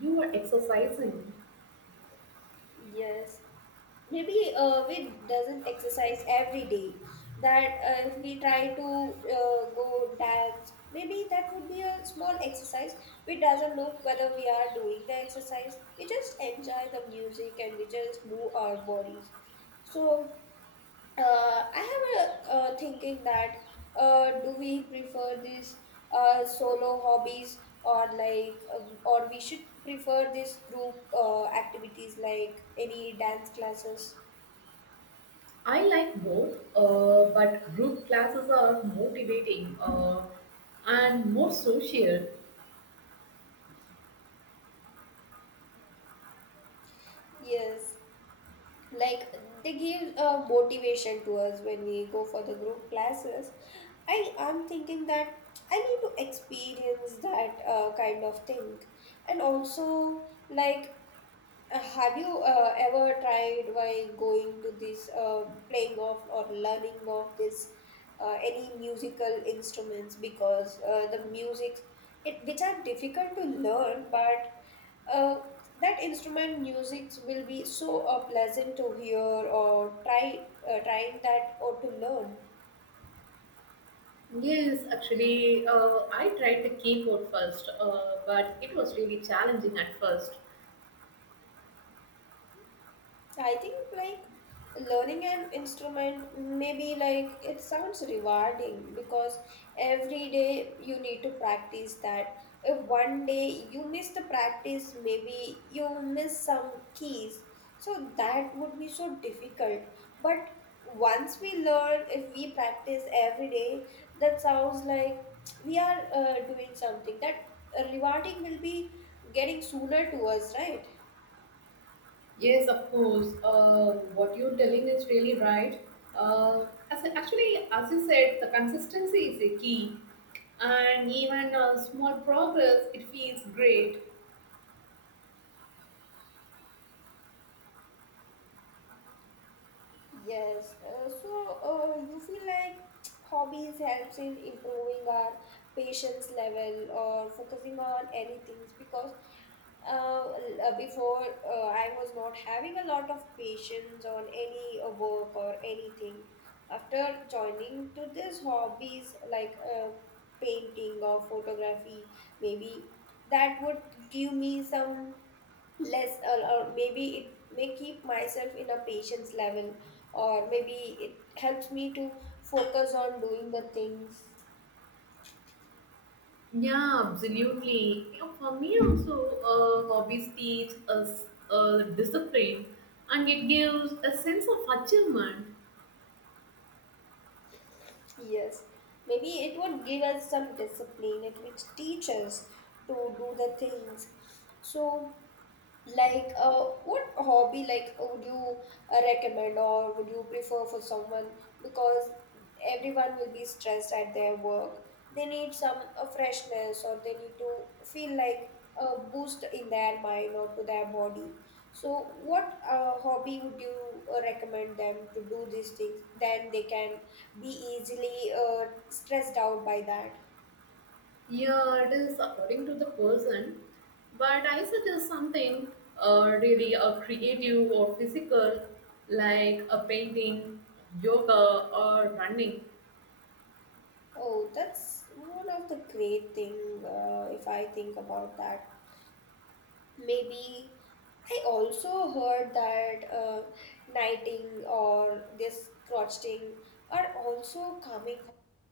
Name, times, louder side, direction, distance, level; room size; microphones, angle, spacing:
voice 1, 0.0-1.2 35.6-40.2 40.9-42.3 84.3-90.2 122.4-125.7 126.1-129.9 130.6-133.9 176.5-181.1 181.5-182.6 183.1-185.4 221.3-223.5 224.2-225.7 226.0-228.6 229.1-230.5 230.9-232.5, right 3 dB, 50° right, 0.6 m, -26 dB
voice 2, 2.8-3.3 4.1-10.6 10.9-19.2 19.9-20.3 21.2-23.6 23.9-25.7 26.1-27.6 27.8-34.1 39.9-40.3 47.0-47.9 48.9-55.4 55.7-60.9 61.7-67.6 68.2-71.8 72.2-74.5 75.1-75.4 75.8-82.4 93.4-94.3 94.7-102.3 102.6-107.4 107.8-109.8 110.2-110.5 110.8-115.2 115.6-117.4 117.7-118.9 119.2-120.8 140.1-142.8 143.2-149.4 149.8-156.2 156.7-159.9 160.4-162.8 163.3-165.1 165.8-169.7 170.1-172.2 172.5-174.2 178.7-179.0 187.8-187.9 188.2-188.6 189.1-192.4 192.9-194.0 194.6-195.1 195.9-198.6 198.9-204.7 205.1-207.6 207.9-208.4 208.8-211.3 211.8-218.8 219.1-220.1 234.1-234.7 235.1-238.6 240.0-240.7 241.3-246.5 246.9-248.3, left 3 dB, 25° left, 0.5 m, -31 dB
9.9 x 4.3 x 4.0 m
head